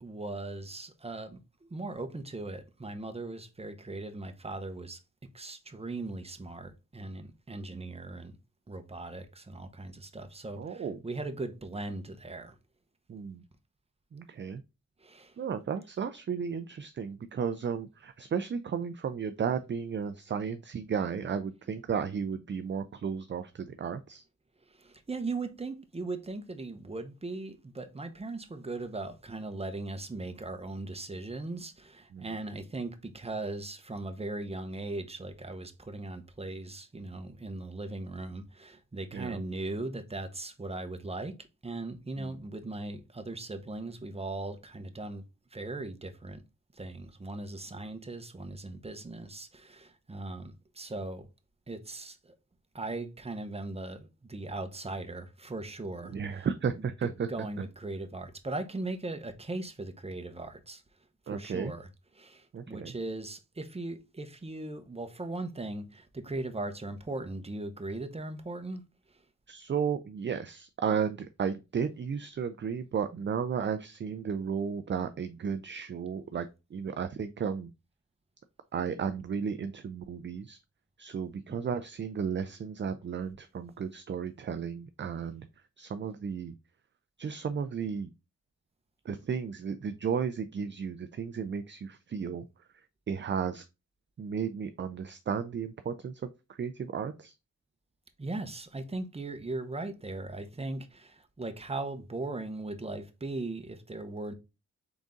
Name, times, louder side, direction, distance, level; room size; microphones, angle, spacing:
voice 1, 0.0-5.0 5.3-8.4 8.7-12.5 15.0-15.4 24.7-41.4 41.6-45.2 45.5-46.4 46.7-51.3 51.7-52.3 52.7-56.5 56.7-60.8 61.3-61.9 62.1-68.8 98.2-104.3, right 2 dB, 20° right, 0.8 m, -39 dB
voice 2, 10.6-11.0 13.1-13.4 14.1-14.6 15.4-24.2 32.1-32.3 39.1-39.4 42.2-42.3 56.0-57.3 61.3-61.7 62.5-62.9 69.5-77.7 78.7-80.6 81.0-85.5 85.8-86.5 87.2-88.1 89.1-92.4 93.1-93.6 94.2-97.3, right 6 dB, 40° right, 0.4 m, -34 dB
4.0 x 3.6 x 3.7 m
cardioid pair, 70°, 30 cm